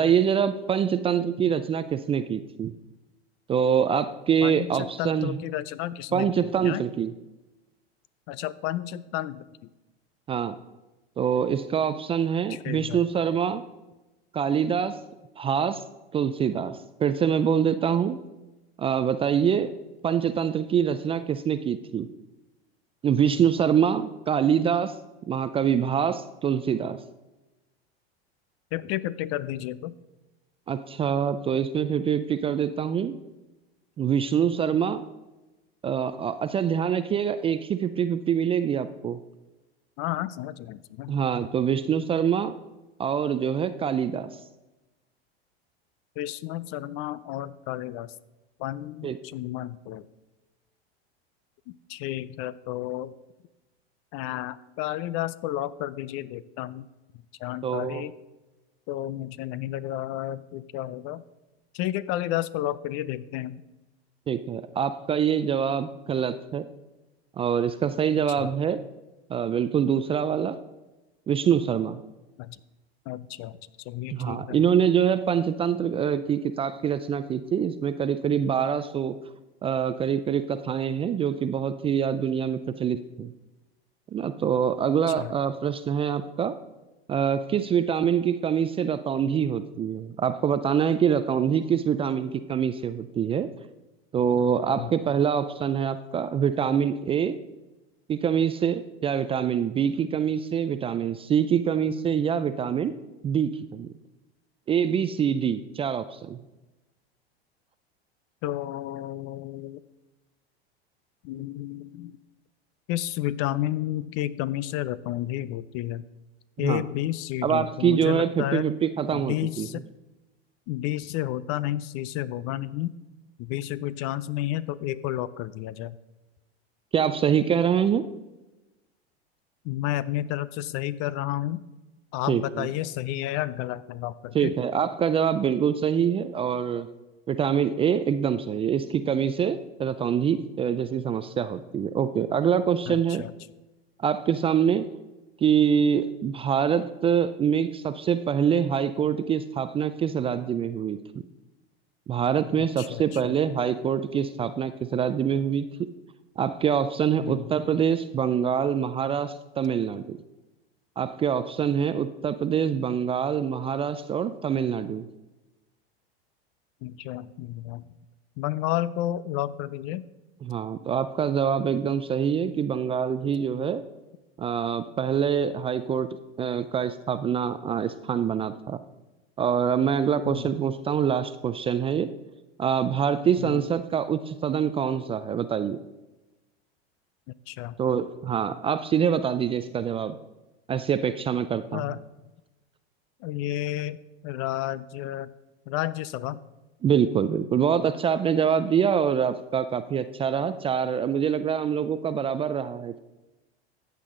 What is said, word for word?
ये जरा पंचतंत्र की रचना किसने की थी? तो आपके ऑप्शन, पंचतंत्र की रचना किसने पंचतंत्र की? अच्छा, पंचतंत्र की। हाँ, तो इसका ऑप्शन है विष्णु शर्मा, कालिदास, भास, तुलसीदास। फिर से मैं बोल देता हूँ, बताइए पंचतंत्र की रचना किसने की थी? विष्णु शर्मा, कालिदास, महाकवि भास, तुलसीदास। फिफ्टी फिफ्टी कर दीजिए तो। अच्छा, तो इसमें फिफ्टी फिफ्टी कर देता हूँ, विष्णु शर्मा। अच्छा ध्यान रखिएगा, एक ही फिफ्टी फिफ्टी मिलेगी आपको। हाँ हाँ समझ गए। हाँ, तो विष्णु शर्मा और जो है कालिदास। विष्णु शर्मा और कालिदास, पंचतंत्र। ठीक है, तो कालिदास को लॉक कर दीजिए, देखता हूँ जानकारी तो, तो मुझे नहीं लग रहा कि क्या होगा। ठीक है, कालिदास को लॉक करिए, देखते हैं। ठीक है, आपका ये जवाब गलत है और इसका सही जवाब है आ, बिल्कुल दूसरा वाला, विष्णु शर्मा। अच्छा अच्छा चलिए। हाँ, इन्होंने जो है पंचतंत्र की किताब की रचना की थी। इसमें करीब करीब बारह सौ करीब करीब कथाएं हैं जो कि बहुत ही याद दुनिया में प्रचलित है ना। तो अगला प्रश्न है आपका, आ, किस विटामिन की कमी से रतौंधी होती है? आपको बताना है कि रतौंधी किस विटामिन की कमी से होती है। तो आपके पहला ऑप्शन है आपका विटामिन ए की कमी से, या विटामिन बी की कमी से, विटामिन सी की कमी से, या विटामिन डी की कमी से। ए बी सी डी, चार ऑप्शन। तो किस विटामिन की कमी से रतौंधी होती है? A B C D. अब आपकी जो है फिफ्टी फिफ्टी खत्म हो चुकी है। डी से होता नहीं, सी से होगा नहीं, बी से कोई चांस नहीं है, तो ए को लॉक कर दिया जाए। क्या आप सही कह रहे हैं? मैं अपनी तरफ से सही कर रहा हूं, आप बताइए सही है या गलत है, लॉक कर। ठीक है, आपका जवाब बिल्कुल सही है और विटामिन ए एकदम सही है। इसकी कमी से रतौंधी जैसी समस्या होती है। ओके, अगला क्वेश्चन है आपके सामने कि भारत में सबसे पहले हाई कोर्ट की स्थापना किस राज्य में हुई थी? भारत में सबसे पहले हाई कोर्ट की स्थापना किस राज्य में हुई थी? आपके ऑप्शन है उत्तर प्रदेश, बंगाल, महाराष्ट्र, तमिलनाडु। आपके ऑप्शन है उत्तर प्रदेश, बंगाल, महाराष्ट्र और तमिलनाडु। अच्छा, बंगाल को लॉक कर दीजिए। हाँ, तो आपका जवाब एकदम सही है कि बंगाल ही जो है आ, पहले हाई कोर्ट का स्थापना स्थान बना था। और मैं अगला क्वेश्चन पूछता हूँ, लास्ट क्वेश्चन है ये, भारतीय संसद का उच्च सदन कौन सा है? बताइए। अच्छा, तो हाँ, आप सीधे बता दीजिए इसका जवाब, ऐसी अपेक्षा मैं करता हूँ। ये राज्य राज्यसभा। बिल्कुल बिल्कुल, बहुत अच्छा आपने जवाब दिया और आपका काफी अच्छा रहा। चार, मुझे लग रहा है हम लोगों का बराबर रहा है।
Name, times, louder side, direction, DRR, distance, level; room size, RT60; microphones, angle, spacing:
voice 1, 0.0-2.7 3.5-5.4 6.1-7.1 10.3-10.5 11.2-13.6 14.3-15.0 15.4-15.8 16.1-18.2 18.8-19.7 20.0-22.1 23.0-25.0 25.3-27.0 30.7-33.2 34.0-35.0 35.8-39.2 41.1-42.5 43.0-44.3 49.0-49.2 57.6-58.0 64.3-66.7 67.4-68.8 69.3-70.6 71.3-72.0 74.1-79.1 79.6-83.3 84.1-86.5 87.1-93.5 94.1-97.4 98.1-102.9 103.2-103.9 104.7-106.4 116.6-116.8 117.4-119.7 126.9-128.0 132.3-132.7 134.3-136.9 137.3-143.2 144.0-144.9 145.4-151.0 152.1-155.7 156.4-160.2 161.0-165.1 170.4-173.8 174.4-176.1 176.4-178.8 179.4-182.1 182.6-185.8 187.8-190.2 190.7-191.9 196.8-203.0, right 8 dB, 20° right, 12 dB, 0.3 m, -25 dB
voice 2, 4.4-6.8 8.3-9.5 12.5-13.0 28.7-29.9 40.0-41.2 46.2-48.1 48.6-50.0 51.9-53.1 54.1-56.9 57.4-58.1 58.9-61.2 61.7-63.6 68.4-68.5 72.4-72.6 73.1-73.6 73.9-74.6 85.2-85.3 94.8-94.9 108.4-109.8 111.2-112.1 112.9-116.0 116.6-118.7 119.1-119.8 120.7-122.9 123.4-126.0 129.6-131.6 132.1-134.5 142.9-143.3 152.6-153.2 157.2-157.5 166.8-167.9 168.4-170.0 180.2-180.5 183.4-183.6 187.5-187.7 191.7-192.0 193.2-194.0 194.2-195.3 195.7-196.4, left 14 dB, 45° left, 18 dB, 0.5 m, -31 dB
14.5 x 8.3 x 3.7 m, 1.1 s
hypercardioid pair, 105°, 32 cm